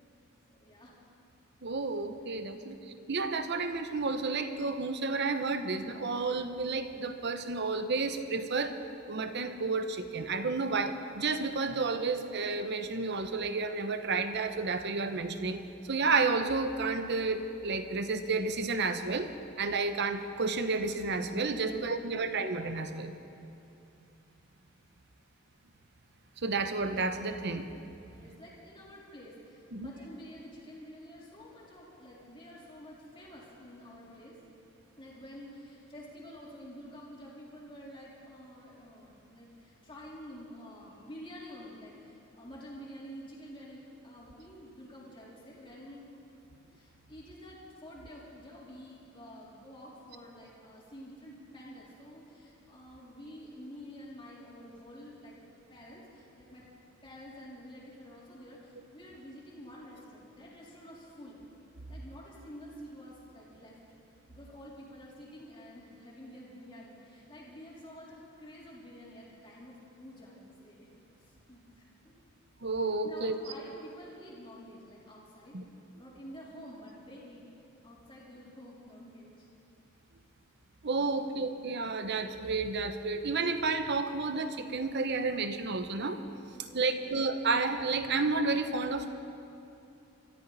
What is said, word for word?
Oh, okay, that's yeah. That's what I mentioned also. Like uh, whomsoever I heard this, the all like the person always prefer mutton over chicken. I don't know why. Just because they always uh, mention me also like you have never tried that, so that's why you are mentioning. So yeah, I also can't uh, like resist their decision as well, and I can't question their decision as well. Just because I've never tried mutton as well. So that's what that's the thing. It's like in our place, mutton biryani, chicken biryani are so much of like they are so much famous in our place. Like when festival also in Durga Puja, people were like uh, uh, like trying uh, biryani only, like uh, mutton biryani, chicken biryani. Uh, in Durga Puja, I would say when it is that fourth day of puja we uh, go out for like uh, seeing different pandals. So uh, we me and my our whole like parents, like my parents and relatives were also there. We were visiting one restaurant. That restaurant was full, like not a single seat was like left, because all people are sitting and having their biryani. Like we have so much of craze of biryani at the time of puja, I would say. Oh, Now, okay. why people eat non-veg like outside, not in their home, but they eat outside their home non-veg. Oh, okay, okay, yeah, that's great, that's great. Even if I talk about the chicken curry, as I mentioned also now, like uh, I like I'm not very fond of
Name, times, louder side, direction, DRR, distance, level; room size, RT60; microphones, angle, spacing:
voice 1, 0.5-0.9 2.2-2.8 21.6-22.2 28.1-34.4 35.0-46.0 46.7-55.4 55.7-56.6 57.0-61.4 61.9-63.8 64.3-70.9 71.2-72.1 73.0-75.6 76.0-77.5 77.8-79.5 81.0-81.3 86.5-86.8 87.0-87.1, equal, 25° left, -5 dB, 3.7 m, -49 dB
voice 2, 1.6-2.8 3.1-8.8 9.1-19.3 19.6-23.1 26.4-27.7 29.7-29.9 72.6-73.4 75.5-75.6 80.8-86.2 86.7-89.1, right 3 dB, 55° right, 9 dB, 0.9 m, -31 dB
24.5 x 13.5 x 4.1 m, 2.8 s
head